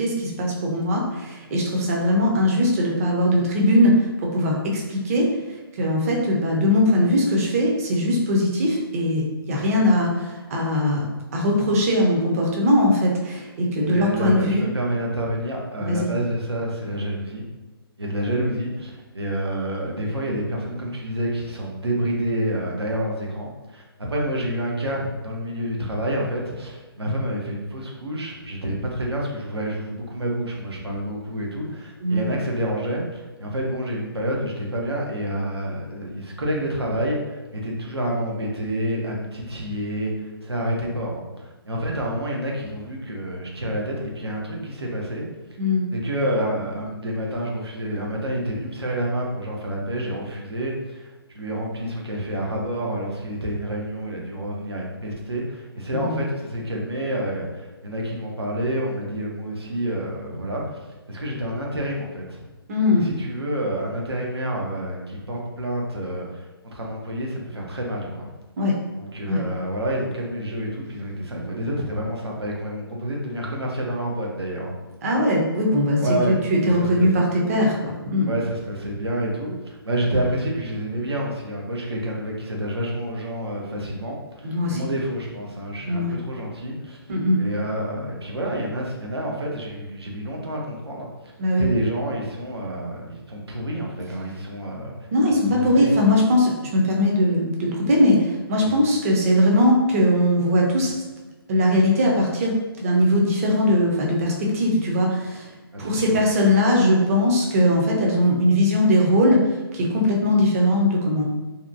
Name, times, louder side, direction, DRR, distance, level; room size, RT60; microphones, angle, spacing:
voice 1, 0.0-5.3 5.8-11.1 11.3-14.6 15.8-16.1 32.0-32.2 45.6-45.9 55.9-56.1 62.7-63.1 68.6-68.7 69.3-69.4 75.0-76.0 76.3-78.3 84.4-84.8 85.9-86.2 87.1-87.4 91.4-91.7 95.1-100.9 101.5-105.5 105.8-109.4 109.7-111.3, left 1 dB, 35° right, -1 dB, 0.5 m, -20 dB
voice 2, 13.9-17.4 18.0-45.2 45.9-51.1 51.3-60.8 61.1-62.4 62.9-68.3 68.9-74.7 76.0-77.1 78.2-87.0 87.4-91.1 91.6-95.1 95.4-96.0 98.6-98.7 105.7-106.2, right 1 dB, 85° right, -2 dB, 0.7 m, -28 dB
2.7 x 2.1 x 2.5 m, 1.2 s
figure-of-eight pair, 140°, 13 cm